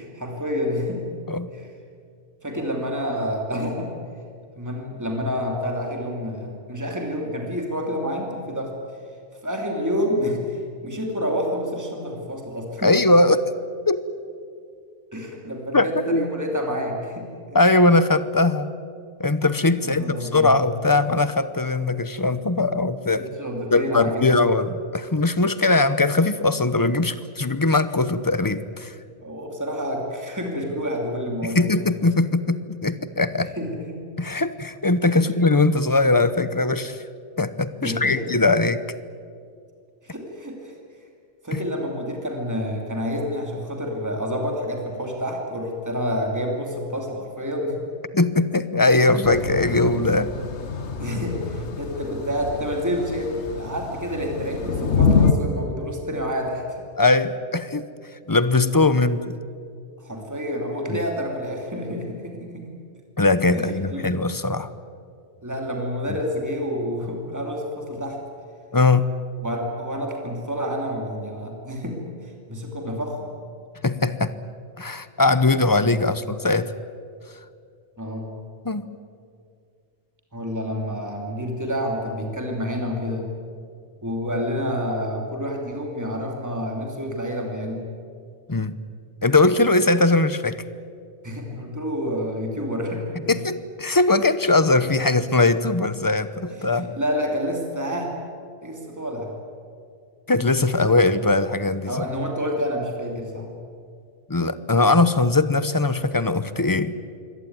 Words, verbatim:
حرفيا. اه. فاكر لما انا لما انا لما انا بتاع ده اخر يوم، مش اخر يوم، كان في اسبوع كده معين كان في ضغط، في اخر اليوم مشيت وروحت ما بصيتش الشنطه في الفصل اصلا. ايوه. لما رجعت تاني يوم لقيتها معاك. ايوه انا خدتها. انت مشيت يا ساعتها نهار بسرعه ابيض. وبتاع، فانا خدت منك الشنطه بقى وبتاع. شنطتين على تكبر فيها كتفي. ولا مش مشكله يا عم، كان خفيف اصلا، انت ما بتجيبش كنتش بتجيب معاك كتب تقريبا. هو بصراحه مش بقول على كل مره. انت كسول من وانت صغير على فكره، مش مش حاجه جديده عليك. فاكر لما المدير كان كان عايزني عشان خاطر اظبط حاجات في الحوش تحت، ورحت انا جايب نص الفصل حرفيا. ايوه فاكر اليوم ده. انت كنت قاعد، انت ما نزلتش، قعدت كده لقيت لقيت نص الفصل بس وانت بتبص تاني معايا تحت. ايوه. لبستهم انت. حرفيا وطلعت انا في الاخر. لا كانت ايام حلوه الصراحه. لا لما المدرس جه وقال نص الفصل تحت، اه. وأنا وأنا كنت طالع أنا يعني مسكهم بفخ. قعدوا يدعوا عليك اصلا ساعتها. اه. ولا لما المدير طلع وكان بيتكلم معانا وكده، وقال لنا كل واحد يقوم يعرفنا نفسه يطلع ايه لما يعمل. أمم. انت قلت له ايه ساعتها عشان أنا مش فاكر؟ قلت له يوتيوبر. ما كانش اظهر في حاجه اسمها يوتيوبر ساعتها بتاع. لا لا كان لسه لسه طالع. كانت لسه في اوائل بقى الحاجات دي اه صح؟ انما انت قلت انا مش فاكر صح. لا انا انا اصلا ذات نفسي انا مش فاكر انا قلت ايه.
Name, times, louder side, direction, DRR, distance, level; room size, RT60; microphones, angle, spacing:
voice 1, 0.0-1.1 1.5-1.7 2.4-3.9 4.6-8.7 9.4-13.0 15.1-17.6 19.8-20.6 23.2-24.4 29.2-31.6 33.6-34.0 35.2-35.4 37.8-38.2 40.0-40.7 41.4-47.8 51.0-56.8 60.0-62.7 63.5-64.1 65.4-68.2 69.4-73.3 78.0-78.4 80.3-83.3 84.0-87.9 91.2-93.4 96.5-98.1 98.6-99.4 101.9-103.5, equal, 15° right, 1 dB, 2.9 m, -28 dB
voice 2, 12.8-13.5 13.9-14.0 15.7-16.3 17.5-18.7 19.2-23.3 23.7-28.9 31.4-33.5 34.2-37.0 37.4-38.8 41.5-41.6 48.1-50.3 57.0-57.9 58.3-59.3 60.9-61.0 63.2-64.7 68.7-69.1 73.8-74.3 74.8-76.7 78.6-78.9 88.5-88.8 89.2-90.6 93.3-96.9 100.3-102.1 104.3-107.0, left 2 dB, 20° left, 13 dB, 0.8 m, -20 dB
Thunder / Rain, 49.2-55.3, left 5 dB, 75° left, 1.5 m, -26 dB
24.0 x 17.5 x 9.6 m, 2.3 s
omnidirectional pair, 1.2 m